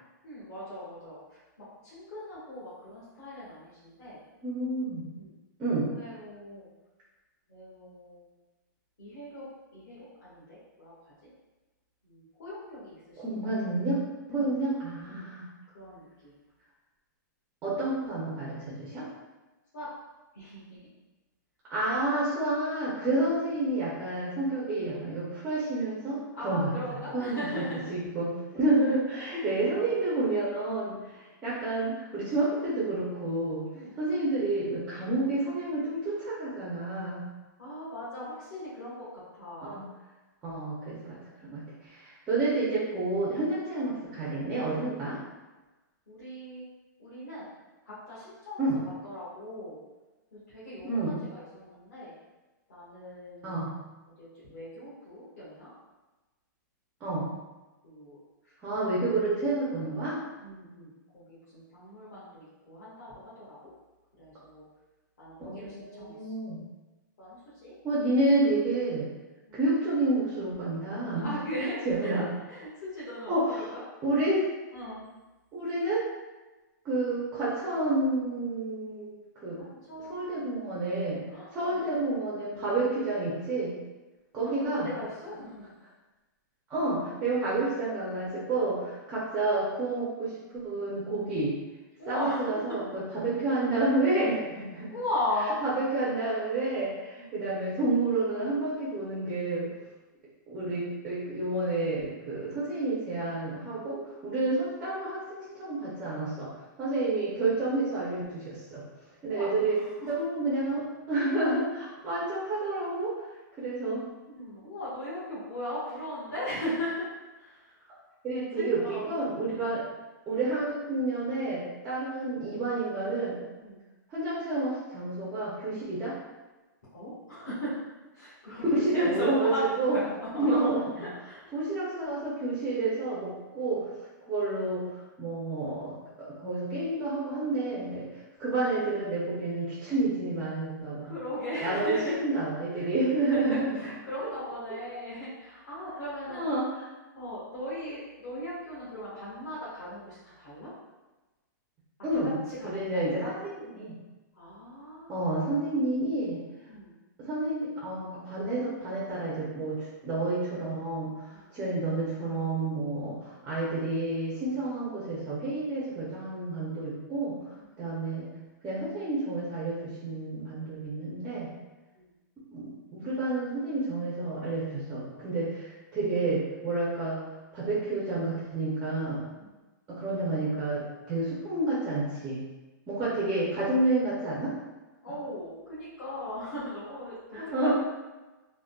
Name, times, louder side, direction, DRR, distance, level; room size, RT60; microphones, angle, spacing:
voice 1, 0.2-1.4 1.8-4.2 5.2-5.3 5.9-6.7 7.5-8.3 9.0-9.5 9.7-11.1 12.0-13.4 14.3-14.6 15.1-15.3 15.7-16.3 19.7-19.9 20.3-20.8 26.4-27.9 28.5-28.6 29.3-29.4 29.7-29.9 31.0-31.2 33.7-34.0 37.6-39.9 46.1-46.6 47.0-47.5 47.8-48.7 49.0-49.8 50.3-52.1 52.7-53.6 54.2-55.7 57.8-58.2 58.4-58.5 60.4-63.6 64.2-64.6 65.2-66.2 67.2-67.7 69.5-69.6 71.2-73.8 74.7-75.0 79.9-80.5 81.3-82.3 84.4-85.7 92.0-92.8 94.9-95.6 109.3-110.1 114.3-117.0 117.4-117.9 118.3-119.1 119.5-119.8 123.6-123.8 126.9-127.8 128.1-130.5 131.0-131.5 141.0-142.1 142.8-142.9 143.3-146.4 147.1-150.7 152.1-153.3 154.3-155.8 156.7-156.9 161.3-161.5 167.6-167.7 171.9-172.1 179.4-179.5 185.0-187.7, left 1 dB, 50° left, -12 dB, 1.2 m, -38 dB
voice 2, 4.4-5.0 5.6-5.9 13.2-14.0 14.3-15.5 17.6-19.1 21.7-33.6 34.0-37.2 39.6-39.8 40.4-41.6 41.9-45.2 48.6-48.8 50.8-51.2 53.4-53.7 57.0-57.3 58.6-60.2 65.4-66.6 67.8-69.1 69.5-71.3 71.9-72.3 73.3-73.8 74.0-74.5 75.5-76.0 76.8-79.1 79.4-79.6 80.1-81.2 81.5-83.8 84.3-84.9 86.7-91.6 92.1-94.9 95.6-99.7 100.5-106.5 106.8-108.8 109.2-109.8 110.1-113.1 113.6-114.0 118.2-119.8 120.3-123.4 124.1-126.1 128.7-130.0 130.3-131.1 131.5-133.9 134.3-134.9 135.2-135.9 136.2-138.1 138.4-141.1 141.6-143.8 144.2-144.3 146.3-146.8 152.0-152.3 152.6-154.0 155.1-156.4 157.2-167.4 167.8-168.3 168.6-171.5 172.5-177.2 177.5-179.2 179.9-182.4 182.9-184.5 187.3-187.7, right 2 dB, 10° right, -7 dB, 0.5 m, -29 dB
3.6 x 2.1 x 2.2 m, 1.1 s
hypercardioid pair, 175°, 11 cm